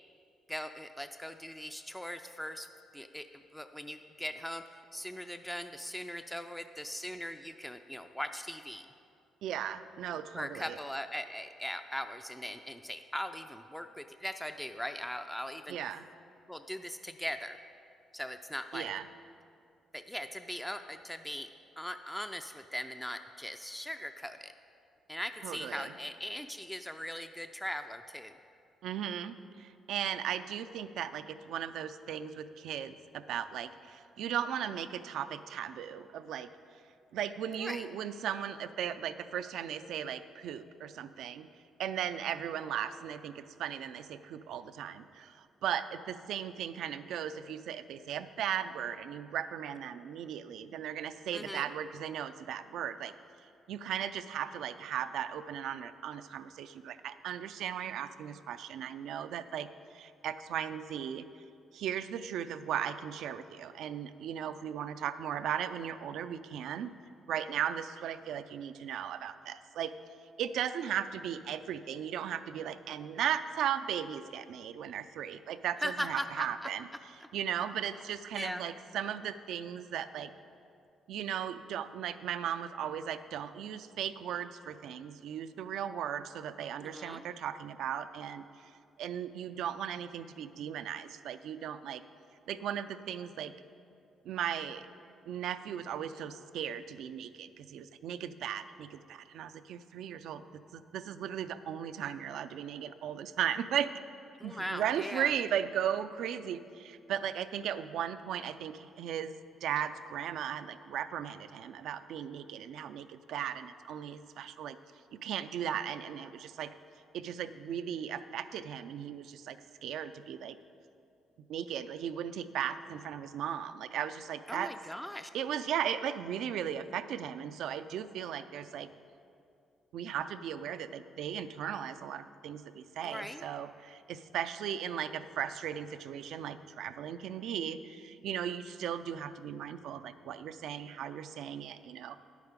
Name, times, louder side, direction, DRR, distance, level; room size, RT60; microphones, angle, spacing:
voice 1, 0.5-3.3 3.5-4.6 4.9-8.9 10.3-15.8 16.5-17.6 18.1-18.9 19.9-21.5 21.8-24.5 25.1-28.3 37.6-37.9 51.3-51.7 75.8-76.7 78.3-78.6 86.8-87.3 104.4-105.3 124.5-125.3 133.0-133.4, equal, 5° left, 8 dB, 0.4 m, -40 dB
voice 2, 9.4-10.8 15.7-16.1 18.7-19.1 25.4-25.9 28.8-36.5 37.1-41.5 41.8-53.1 53.7-59.7 59.9-61.2 61.7-66.9 67.3-69.9 70.4-76.9 77.3-80.3 81.1-88.4 89.0-92.0 92.5-93.5 94.3-94.9 95.3-100.4 100.7-103.9 104.4-109.3 109.6-114.8 115.2-116.7 117.1-120.6 121.5-124.7 125.3-128.9 129.9-142.2, right 9 dB, 80° right, 11 dB, 0.4 m, -37 dB
10.0 x 8.2 x 5.1 m, 2.6 s
cardioid pair, 90°, 0 cm